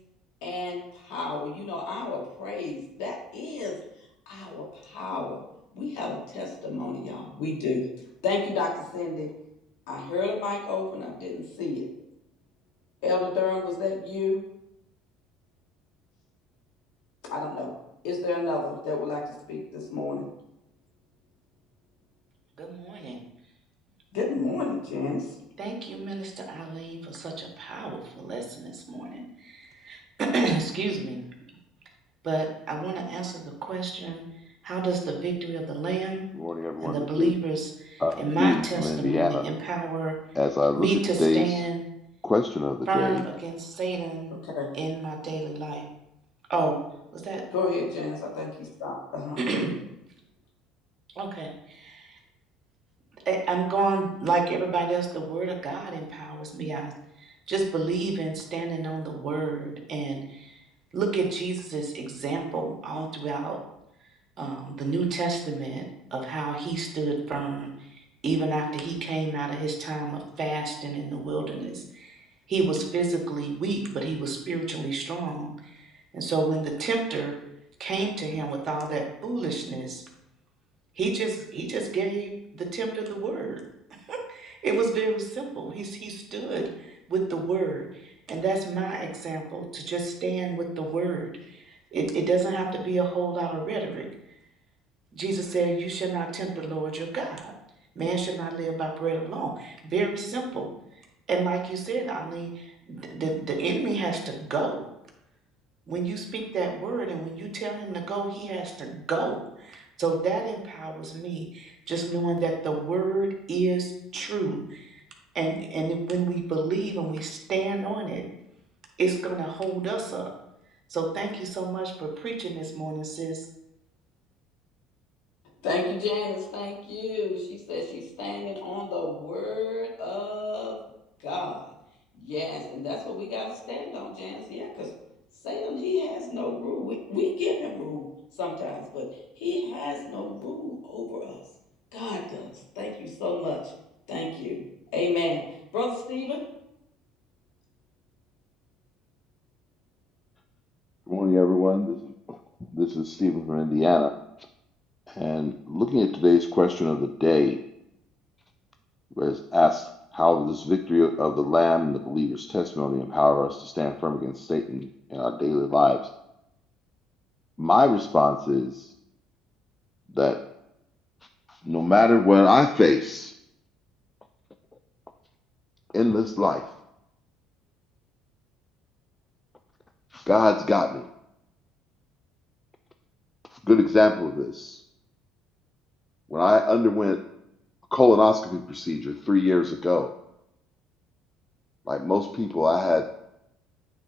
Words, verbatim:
and power. You know, our praise, that is our power. We have a testimony, y'all. We do. Thank you, Doctor Cindy. I heard a mic open. I didn't see it. Elder Durham, was that you? I don't know. Is there another that would like to speak this morning? Good morning. Good morning, Janice. Thank you, Minister Eileen, for such a powerful lesson this morning. Excuse me. But I want to answer the question, how does the victory of the Lamb and the believers uh, in my testimony empower As I me to stand question of the firm day. against Satan okay. in my daily life? Oh, was that? Go ahead, Janice. I think you stopped. Uh-huh. Okay. I'm going, like everybody else, the Word of God empowers me. I just believe in standing on the Word and look at Jesus' example all throughout um, the New Testament of how he stood firm. Even after he came out of his time of fasting in the wilderness, he was physically weak, but he was spiritually strong. And so when the tempter came to him with all that foolishness, he just he just gave the tempter the word. It was very simple. He, he stood with the word. And that's my example, to just stand with the word. It, it doesn't have to be a whole lot of rhetoric. Jesus said, you shall not tempt the Lord your God. Man should not live by bread alone. Very simple. And like you said, Eileen, the, the enemy has to go. When you speak that word and when you tell him to go, he has to go. So that empowers me, just knowing that the word is true. And, and when we believe and we stand on it, it's going to hold us up. So thank you so much for preaching this morning, sis. Thank you, Janice. Thank you. She says she's standing on the word of God. Yes, and that's what we got to stand on, Janice. Yeah, because Satan, he has no rule. We, we give him rule sometimes, but he has no rule over us. God does. Thank you so much. Thank you. Amen. Brother Stephen? Good morning, everyone. This, this is Stephen from Indiana. And looking at today's question of the day, was asked how this victory of the Lamb and the believer's testimony empower us to stand firm against Satan in our daily lives. My response is that no matter what I face in this life, God's got me. Good example of this. When I underwent a colonoscopy procedure three years ago, like most people, I had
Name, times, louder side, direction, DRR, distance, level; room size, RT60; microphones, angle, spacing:
voice 1, 0.4-3.8 4.3-5.4 5.7-7.8 8.2-9.3 9.9-11.8 13.0-14.4 17.3-17.7 18.0-20.2 24.1-25.3 44.4-44.7 47.5-49.7 125.6-130.8 131.2-131.6 132.2-134.9 135.4-138.0 138.4-139.1 139.4-141.4 141.9-143.7 144.1-144.6 144.9-145.4 145.7-146.4, left 3 dB, 85° left, -2 dB, 2.2 m, -31 dB
voice 2, 22.6-23.2 25.6-31.2 32.2-34.2 34.6-36.2 36.8-40.2 40.7-41.8 42.9-44.3 44.7-45.9 46.5-46.8 47.1-47.4 49.4-49.7 51.1-52.2 53.2-56.9 57.2-60.6 60.9-63.6 64.4-65.9 66.1-77.4 77.8-80.0 80.9-83.6 84.1-94.1 95.1-97.5 97.9-100.7 101.3-104.9 105.9-115.0 115.3-118.2 119.0-120.3 120.9-123.5, right 3 dB, 40° right, 1 dB, 1.7 m, -30 dB
voice 3, 36.4-37.3 38.0-39.5 40.4-40.9 41.2-41.7 42.2-43.2 151.1-152.4 152.7-154.1 155.1-157.6 159.2-166.1 167.6-168.9 170.1-170.4 171.5-173.3 175.9-176.7 180.1-181.1 183.7-184.8 186.3-187.2 187.9-190.1 191.9-193.1, left 2 dB, 15° left, 7 dB, 0.3 m, -23 dB
8.7 x 3.5 x 4.1 m, 0.82 s
supercardioid pair, 110°, 0 cm